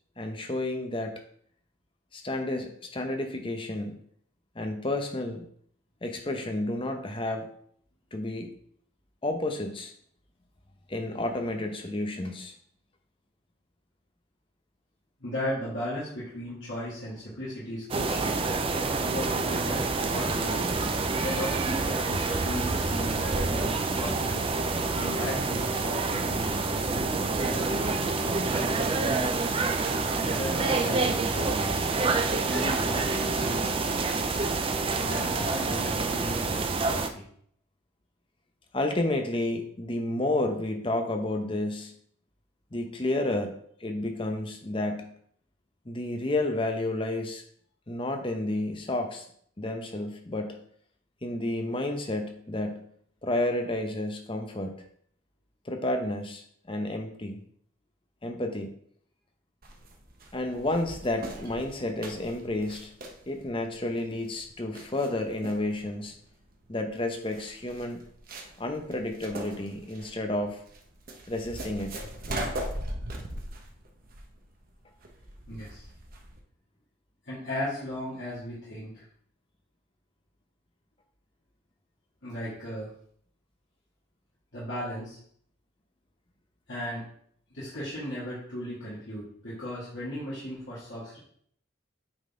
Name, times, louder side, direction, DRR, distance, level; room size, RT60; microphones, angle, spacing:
voice 1, 0.2-1.2 2.1-4.0 4.5-5.5 6.0-7.5 8.1-8.5 9.2-9.9 10.9-12.5 38.7-41.9 42.7-45.1 45.9-47.4 47.9-49.3 49.6-50.6 51.2-52.9 53.2-54.7 55.6-57.4 58.2-58.7 60.3-62.9 63.3-66.1 66.7-68.0 68.6-70.6 71.3-72.0, left 1 dB, 25° left, 5 dB, 0.8 m, -31 dB
voice 2, 15.2-18.4 19.0-20.6 21.1-24.4 24.9-29.1 30.2-31.9 32.5-33.7 34.9-37.2 75.5-75.9 77.2-79.0 82.2-82.9 84.5-85.2 86.7-87.1 87.5-91.2, equal, 60° left, -10 dB, 2.4 m, -36 dB
sound 1, 17.9-37.1, right 3 dB, 25° right, 0.4 m, -27 dB
sound 2, 59.6-76.4, right 1 dB, 45° right, 1.0 m, -40 dB
8.8 x 4.0 x 3.8 m, 0.63 s
head